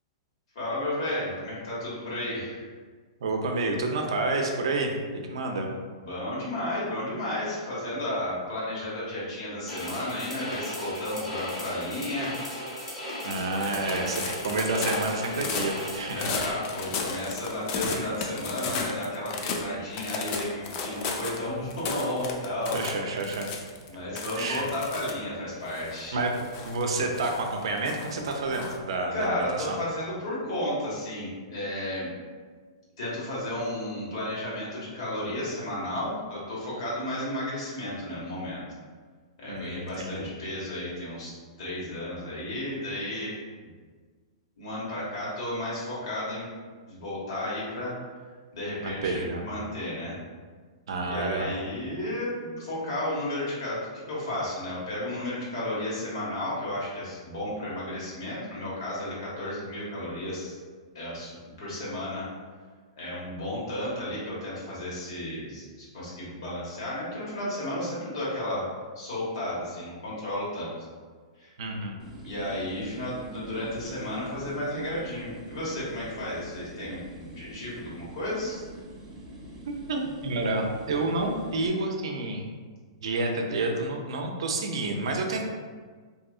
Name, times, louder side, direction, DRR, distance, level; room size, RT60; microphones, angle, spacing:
voice 1, 0.5-2.7 6.0-12.3 13.5-14.1 16.1-22.8 23.9-26.2 29.1-32.1 33.0-38.6 39.4-43.4 44.6-46.5 46.9-47.9 48.5-50.2 51.0-60.6 60.9-62.3 63.0-68.7 68.9-70.9 71.4-71.5 72.2-78.6, left 1 dB, 65° left, -7 dB, 1.4 m, -33 dB
voice 2, 3.2-4.9 5.3-5.7 13.2-16.3 22.7-23.4 24.3-24.6 26.1-29.8 39.5-40.3 48.8-49.4 50.9-51.6 71.6-72.0 79.9-82.5 83.0-85.4, right 2 dB, 75° right, 2 dB, 0.4 m, -29 dB
sound 1, 9.7-16.5, equal, 15° left, 0.9 m, -37 dB
sound 2, 13.6-19.7 19.9-21.4 21.7-23.9 24.2-25.1 25.7-28.8, left 4 dB, 35° left, 0.4 m, -34 dB
sound 3, 72.0-81.7, right 1 dB, 20° right, 0.6 m, -45 dB
2.7 x 2.6 x 2.3 m, 1.5 s
hypercardioid pair, 145°, 3 cm